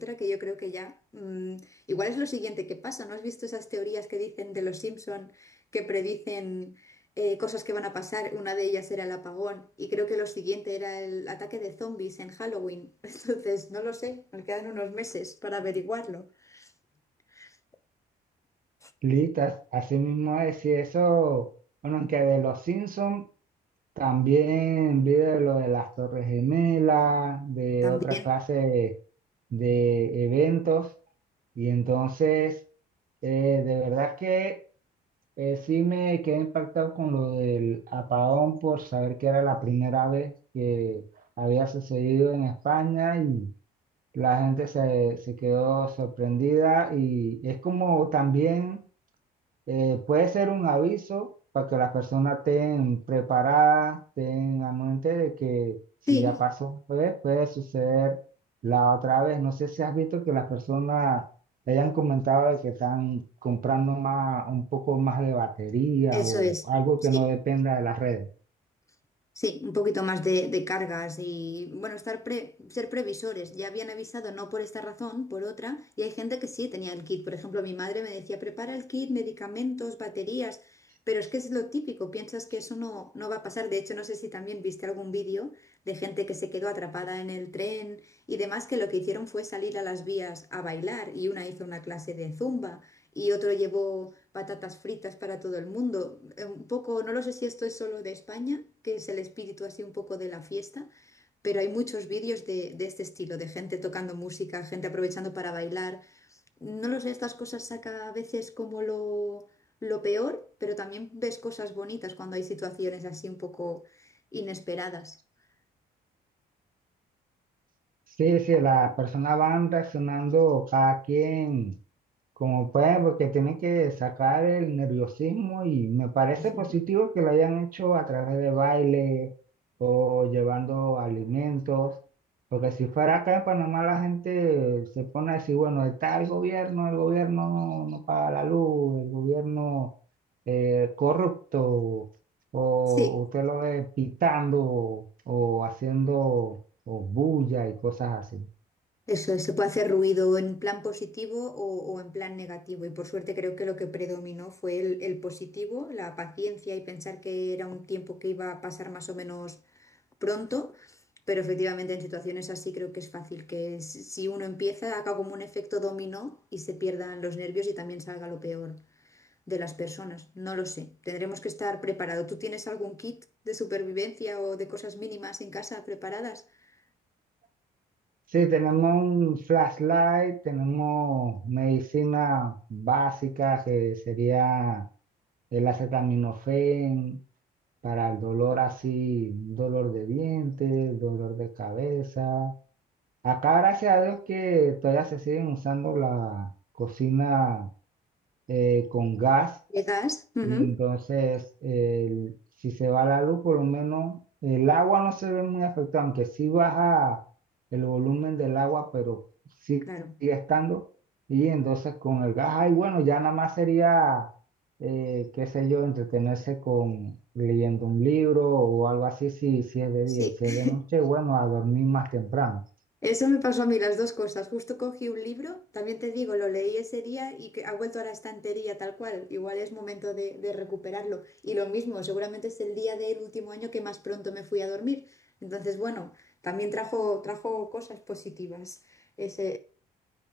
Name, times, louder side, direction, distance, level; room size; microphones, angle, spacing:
voice 1, 0.0-16.7 17.3-17.5 18.8-18.9 27.8-28.3 56.1-56.4 66.1-66.7 67.1-67.2 69.4-80.8 81.1-106.2 106.6-109.5 109.8-115.2 126.4-126.7 143.0-143.1 149.1-161.0 161.3-168.8 169.1-173.2 173.5-176.4 199.7-200.8 209.9-210.1 220.1-220.8 223.0-239.6, left 2 dB, 15° left, 0.6 m, -32 dB
voice 2, 19.0-21.5 21.8-23.3 24.0-28.9 29.5-30.9 31.6-32.6 33.2-34.6 35.4-41.0 41.4-43.5 44.1-48.8 49.7-51.3 51.5-55.8 56.1-58.2 58.6-61.2 61.7-68.3 118.2-121.7 122.4-129.3 129.8-132.0 132.5-139.9 140.5-142.0 142.5-146.6 146.9-148.5 178.3-184.8 185.5-187.2 187.8-192.5 193.2-196.5 196.8-197.7 198.5-199.6 200.4-202.3 202.6-207.2 207.7-209.2 209.7-209.8 210.2-210.8 211.3-214.3 214.8-222.6, right 6 dB, 55° right, 1.4 m, -25 dB
9.5 x 4.9 x 3.8 m
cardioid pair, 80°, 17 cm